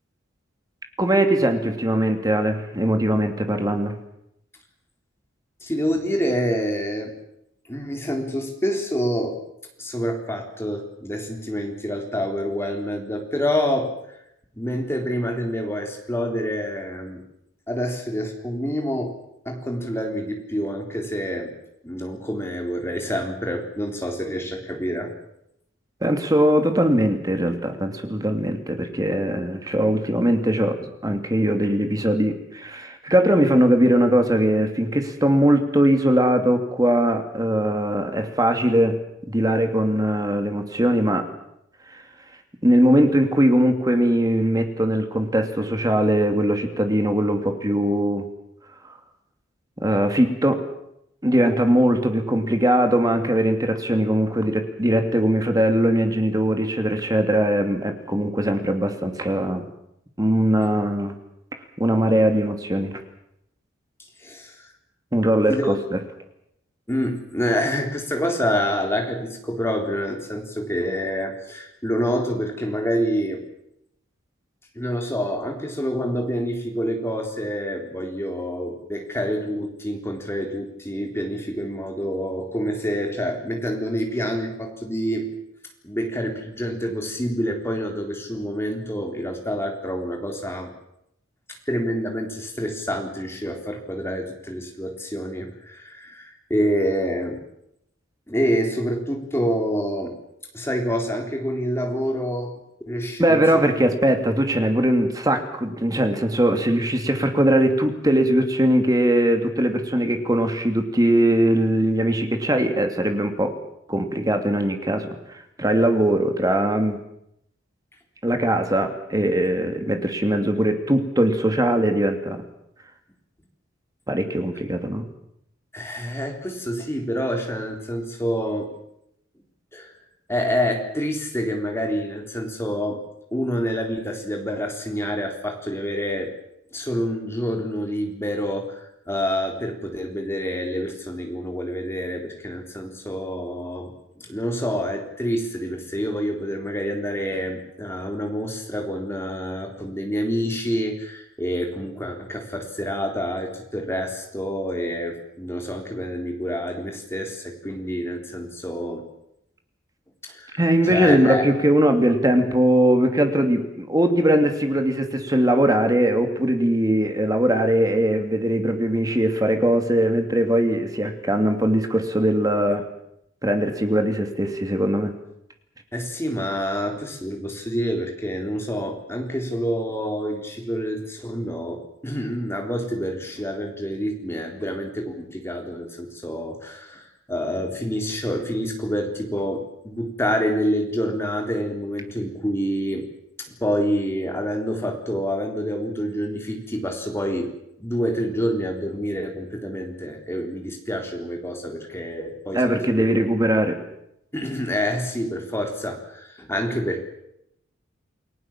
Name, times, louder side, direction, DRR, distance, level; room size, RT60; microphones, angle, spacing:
voice 1, 1.0-4.0 26.0-39.0 39.3-41.3 41.9-42.0 42.6-48.2 48.9-49.0 49.8-50.6 51.2-59.6 60.2-61.1 61.8-63.0 65.1-65.8 103.2-113.5 113.9-115.2 115.6-117.0 118.2-122.4 124.1-125.1 160.6-172.8 173.4-175.1 202.5-203.8, right 1 dB, 20° right, 6 dB, 2.6 m, -20 dB
voice 2, 5.6-7.1 7.7-9.4 9.8-13.9 14.6-17.2 17.7-19.2 19.5-21.5 21.8-25.1 64.2-64.7 65.5-65.7 66.9-73.4 74.8-85.3 85.8-90.7 91.5-97.4 98.3-100.1 100.5-102.5 102.9-103.6 125.7-128.7 129.7-129.9 130.3-133.0 133.3-136.3 136.7-159.1 160.2-161.5 175.9-193.1 193.4-197.5 197.8-203.1 204.3-207.0, equal, 10° left, 2 dB, 3.8 m, -27 dB
29.0 x 19.0 x 7.4 m, 0.79 s
head